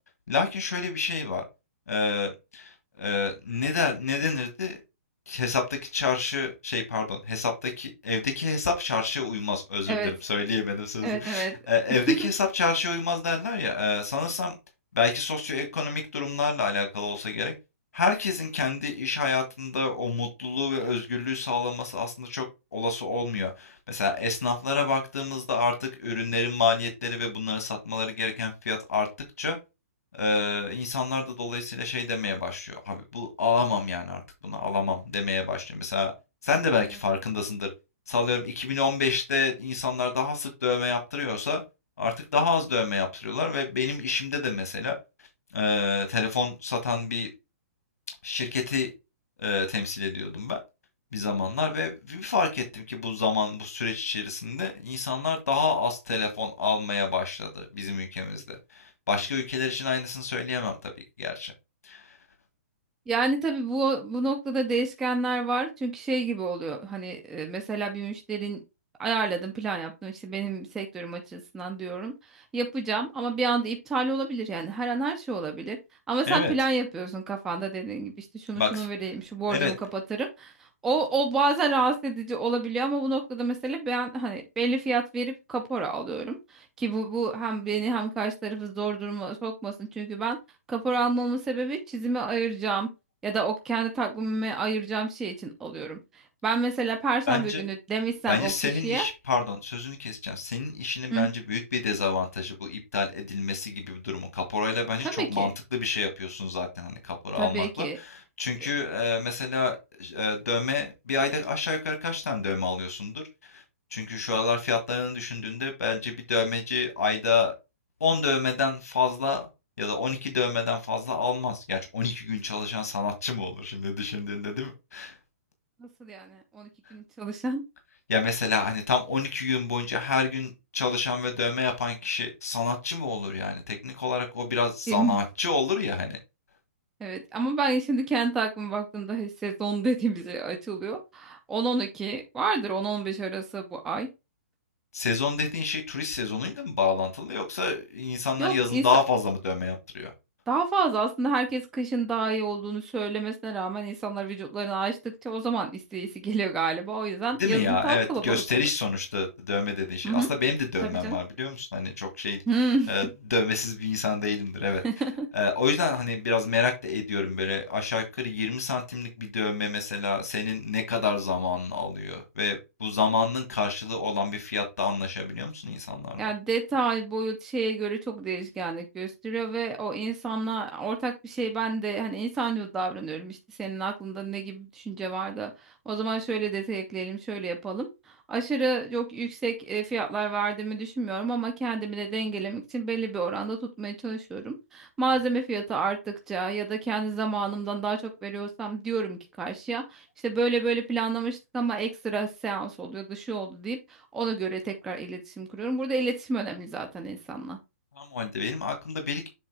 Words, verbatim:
Lakin şöyle bir şey var. Eee, eee, ne der ne denirdi? Hesaptaki çarşı şey pardon, hesaptaki evdeki hesap çarşıya uymaz. Özür dilerim, Evet. söyleyemedim sözü. Evet, evet. Eee, evdeki hesap çarşıya uymaz derler ya, eee, sanırsam belki sosyoekonomik durumlarla alakalı olsa gerek, herkesin kendi iş hayatında o mutluluğu ve özgürlüğü sağlaması aslında çok olası olmuyor. Mesela esnaflara baktığımızda artık ürünlerin maliyetleri ve bunları satmaları gereken fiyat arttıkça Eee, insanlar da dolayısıyla şey demeye başlıyor. Abi bu alamam yani artık bunu alamam demeye başlıyor. Mesela sen de belki Evet. farkındasındır. Sallıyorum iki bin on beşte insanlar daha sık dövme yaptırıyorsa artık daha az dövme yaptırıyorlar ve benim işimde de mesela eee, telefon satan bir şirketi eee, temsil ediyordum ben bir zamanlar ve bir fark ettim ki bu zaman bu süreç içerisinde insanlar daha az telefon almaya başladı bizim ülkemizde. Başka ülkeler için aynısını söyleyemem tabii ki gerçi. Yani, tabii bu bu noktada değişkenler var. Çünkü şey gibi oluyor, hani, eee, mesela bir müşterin ayarladın, plan yaptın, işte, benim sektörüm açısından diyorum, yapacağım ama bir anda iptal olabilir, yani, her an her şey olabilir. Ama sen plan Evet. yapıyorsun kafanda dediğin gibi, işte, şunu Bak şunu vereyim, şu borcumu evet. kapatırım. O o bazen rahatsız edici olabiliyor ama bu noktada mesela ben, hani, belli fiyat verip kapora alıyorum ki bu bu hem beni hem karşı tarafı zor duruma sokmasın. Çünkü ben kapora almamın sebebi çizime ayıracağım ya da o kendi takvimime ayıracağım şey için alıyorum. Ben mesela perşembe Bence günü demişsem Bence o senin kişiye. iş pardon sözünü keseceğim. Senin işinin Hı, bence büyük bir dezavantajı bu iptal edilmesi gibi bir durumu. Kaporayla bence tabii çok ki, mantıklı bir şey yapıyorsun zaten hani kapora tabii almakla. ki. Çünkü e, mesela e, dövme bir ayda aşağı yukarı kaç tane dövme alıyorsundur? Çünkü şu aralar fiyatlarını düşündüğünde bence bir dövmeci ayda on dövmeden fazla ya da on iki dövmeden fazla almaz. Gerçi on iki gün çalışan sanatçı mı olur şimdi düşündüğünde değil mi? Nasıl yani on iki gün çalışan? Ya mesela hani tam on iki gün boyunca her gün çalışan ve dövme yapan kişi sanatçı mı olur yani? Teknik olarak o biraz Benim zanaatçı olur ya hani. Evet ama ben şimdi kendi takvime baktığımda hani sezon dediğimiz şey açılıyor. on on iki vardır on on beş arası bu ay. Sezon dediğin şey turist sezonuyla mı bağlantılı yoksa insanlar Yok yazın daha insan fazla mı dövme yaptırıyor? daha fazla aslında herkes kışın daha iyi olduğunu söylemesine rağmen insanlar vücutlarını açtıkça o zaman isteği geliyor galiba. O yüzden Değil mi yazın ya? daha Evet, kalabalık gösteriş oluyor. sonuçta dövme dediğin Hı şey. hı. Aslında benim de Tabii dövmem canım. var biliyor musun? Hani çok şey Hımm. e, dövmesiz bir insan değilimdir evet. E, o yüzden hani biraz merak da ediyorum böyle aşağı yukarı yirmi santimlik bir dövme mesela senin ne kadar zamanını alıyor ve bu zamanın karşılığı olan bir fiyatta anlaşabiliyor musun insanlarla? Yani detay, boyut şeye göre çok değişkenlik gösteriyor ve o insanla ortak bir şey ben de, hani, insancıl davranıyorum. İşte, senin aklında ne gibi düşünce vardı, o zaman şöyle detay ekleyelim, şöyle yapalım. Aşırı çok yüksek, eee, fiyatlar verdiğimi düşünmüyorum ama kendimi de dengelemek için belli bir oranda tutmaya çalışıyorum. Malzeme fiyatı arttıkça ya da kendi zamanımdan daha çok veriyorsam diyorum ki karşıya, işte, böyle böyle planlamıştık ama ekstra seans oluyordu, şu oldu deyip ona göre tekrar iletişim kuruyorum. Burada iletişim önemli zaten insanla. Tamam o halde benim aklımda bir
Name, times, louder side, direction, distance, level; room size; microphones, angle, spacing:
voice 1, 0.3-1.4 1.9-4.8 5.3-14.5 14.9-17.5 17.9-22.4 22.7-29.1 29.4-29.6 30.1-36.1 36.4-37.7 38.1-41.6 42.0-44.9 45.5-47.3 48.2-48.9 49.4-50.6 51.1-60.9 61.2-61.5 61.8-62.2 76.3-76.5 78.5-78.9 79.5-79.7 97.3-97.6 98.3-113.6 113.9-117.5 118.0-119.5 119.8-125.2 128.1-136.2 144.9-150.1 157.4-162.4 162.9-163.0 163.3-164.8 165.3-176.2 208.0-209.3, left 5 dB, 80° left, 1.6 m, -28 dB
voice 2, 11.0-11.6 12.1-12.3 63.1-68.6 69.0-75.8 76.1-90.4 90.7-92.9 93.2-99.1 101.1-101.3 105.0-105.5 107.4-108.0 125.8-127.6 134.9-135.2 137.0-144.1 148.4-148.8 150.5-155.0 155.2-158.6 160.0-160.3 160.8-161.2 162.5-162.9 164.8-165.3 176.2-187.9 188.3-207.6, right 4 dB, 5° right, 0.4 m, -29 dB
7.3 x 2.7 x 4.7 m
hypercardioid pair, 180°, 8 cm